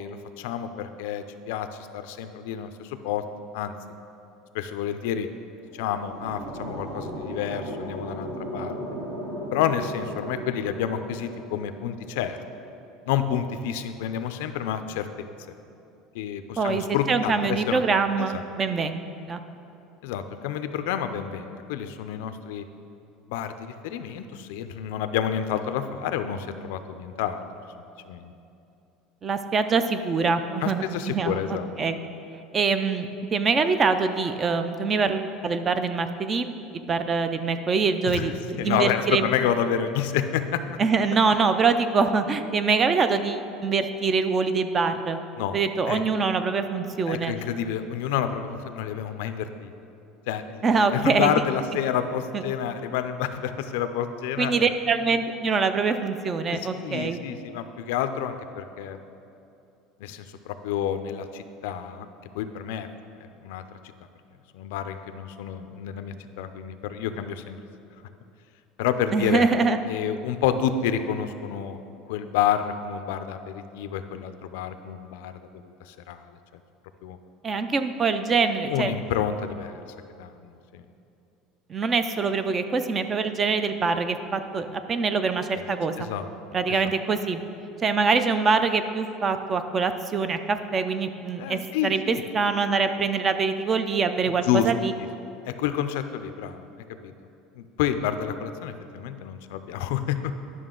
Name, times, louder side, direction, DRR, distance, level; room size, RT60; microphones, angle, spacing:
voice 1, 0.0-3.2 3.5-3.7 4.5-5.3 5.8-8.7 9.5-12.4 13.1-15.3 16.1-17.8 18.2-18.4 20.0-22.7 23.3-27.5 28.0-28.3 30.6-31.7 38.1-38.3 38.6-40.6 45.4-45.6 45.9-46.0 47.1-49.7 50.3-50.6 50.9-54.7 56.5-59.0 60.0-62.1 62.3-62.9 63.2-63.6 64.5-67.6 68.8-69.4 69.9-71.8 72.1-75.3 75.9-76.2 76.5-76.6 77.0-77.2 78.7-79.8 80.2-80.8 85.6-85.7 86.0-86.3 91.4-92.2 94.4-94.7 95.5-96.7 97.0-97.1 97.6-100.4, left 9 dB, 80° left, 9 dB, 0.4 m, -29 dB
sound 1, 5.6-12.7, equal, 80° right, 2.0 m, -37 dB
voice 2, 16.6-19.4 29.2-32.0 32.5-39.2 40.8-45.2 45.5-47.3 50.6-51.3 52.3-52.5 54.4-57.2 69.1-69.8 77.4-78.9 81.7-86.0 86.5-87.4 87.8-94.9, right 4 dB, 20° right, 9 dB, 0.3 m, -24 dB
11.0 x 6.1 x 3.8 m, 2.7 s
cardioid pair, 175°, 0 cm